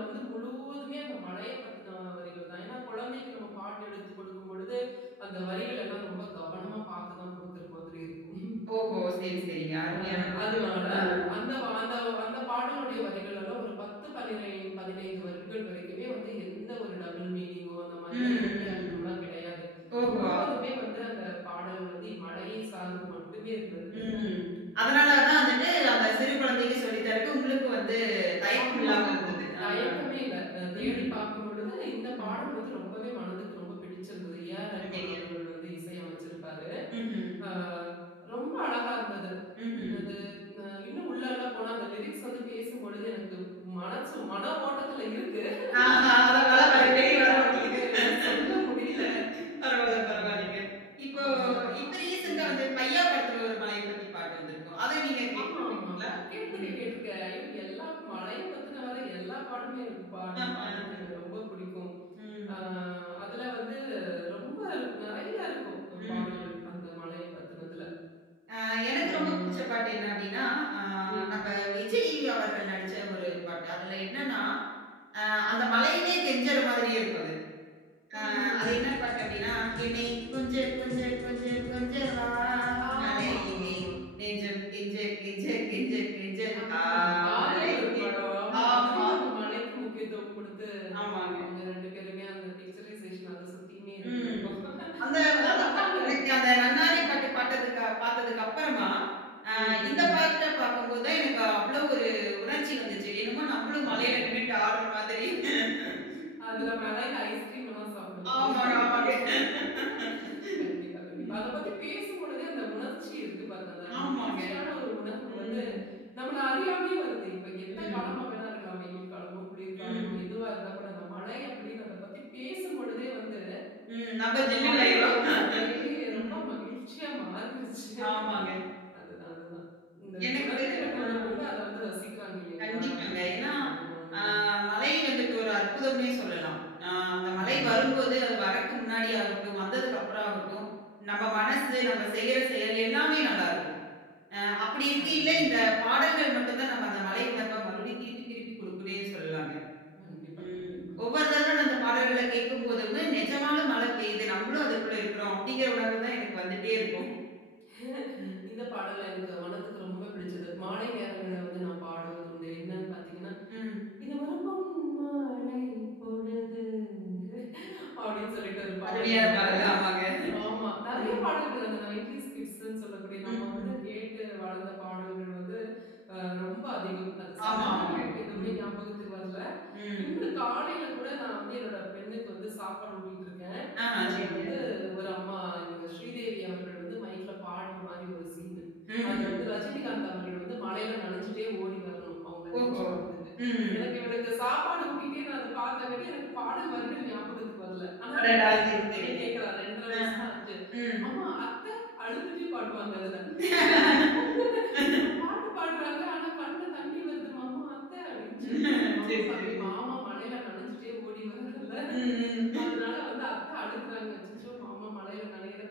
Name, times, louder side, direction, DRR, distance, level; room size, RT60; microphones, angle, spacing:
voice 1, 0.0-4.8 5.2-8.6 9.9-19.7 20.0-24.3 28.6-36.8 37.4-38.0 38.2-39.4 39.8-49.2 49.8-50.5 51.1-51.9 52.2-52.6 55.3-61.9 62.5-67.9 69.0-69.6 71.0-71.4 78.1-78.8 82.8-84.0 86.5-91.0 91.3-96.2 96.8-97.2 99.5-100.1 103.8-104.3 105.5-105.6 106.4-115.8 116.1-123.6 124.3-128.6 128.9-129.6 129.9-133.1 133.6-134.3 137.4-137.8 145.0-145.3 149.9-150.8 157.7-163.3 164.0-169.6 170.3-183.7 184.0-188.6 189.0-193.0 193.7-200.6 201.0-203.2 203.6-208.6 209.0-212.0 212.6-215.6, equal, 10° left, -11 dB, 1.4 m, -37 dB
voice 2, 8.7-11.2 18.1-19.0 19.9-20.5 23.9-24.4 24.7-30.0 30.7-31.1 32.2-32.4 34.7-35.2 36.9-37.4 39.6-40.1 45.7-50.7 51.0-55.4 56.0-56.2 56.5-56.9 60.3-61.1 62.2-62.6 66.0-66.3 68.5-74.6 75.1-77.4 78.1-83.8 84.2-88.1 88.5-89.1 90.9-91.4 94.0-94.5 95.0-95.6 96.0-99.0 99.4-106.7 108.2-110.7 111.1-111.5 113.9-114.5 115.3-115.8 117.7-118.1 119.8-120.2 123.9-126.5 128.0-128.6 130.2-131.4 132.6-133.7 134.1-140.6 141.0-143.7 144.3-149.6 150.4-157.0 158.2-158.4 163.5-163.8 168.8-170.3 170.9-171.2 173.2-173.8 177.4-178.1 178.3-178.6 179.7-180.1 183.8-184.5 188.9-189.4 192.5-193.0 193.4-193.8 198.1-199.2 199.9-200.2 200.7-201.1 203.3-204.1 204.7-205.0 208.4-209.7 211.9-212.7 214.3-214.5, right 1 dB, 65° right, -6 dB, 0.9 m, -29 dB
sound 1, 78.6-83.9, left 2 dB, 40° left, 0.6 m, -42 dB
4.6 x 2.6 x 2.4 m, 1.5 s
head